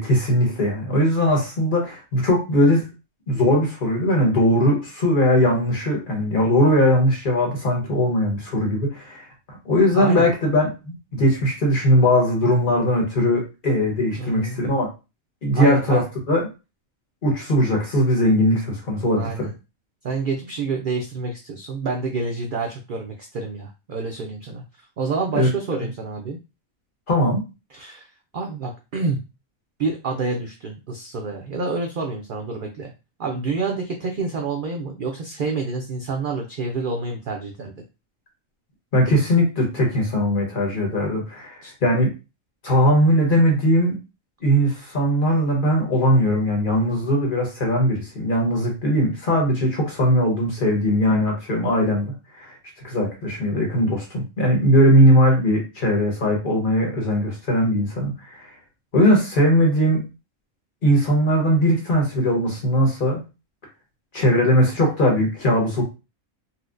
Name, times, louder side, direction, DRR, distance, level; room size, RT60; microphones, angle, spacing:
voice 1, 0.0-2.8 3.3-14.9 15.4-16.5 17.2-19.5 25.3-25.8 27.1-27.4 38.9-42.1 42.6-44.0 44.4-52.5 52.8-58.5 58.9-60.0 60.8-63.2 64.1-65.8, equal, 40° left, -1 dB, 1.1 m, -20 dB
voice 2, 9.9-10.3 14.2-14.6 15.6-16.0 19.1-19.5 20.0-24.6 25.0-26.4 27.7-28.1 28.3-29.2 29.8-32.9 33.2-37.7 41.6-41.7, right 4 dB, 75° right, 2 dB, 0.4 m, -28 dB
4.2 x 2.0 x 2.5 m, 0.28 s
omnidirectional pair, 1.4 m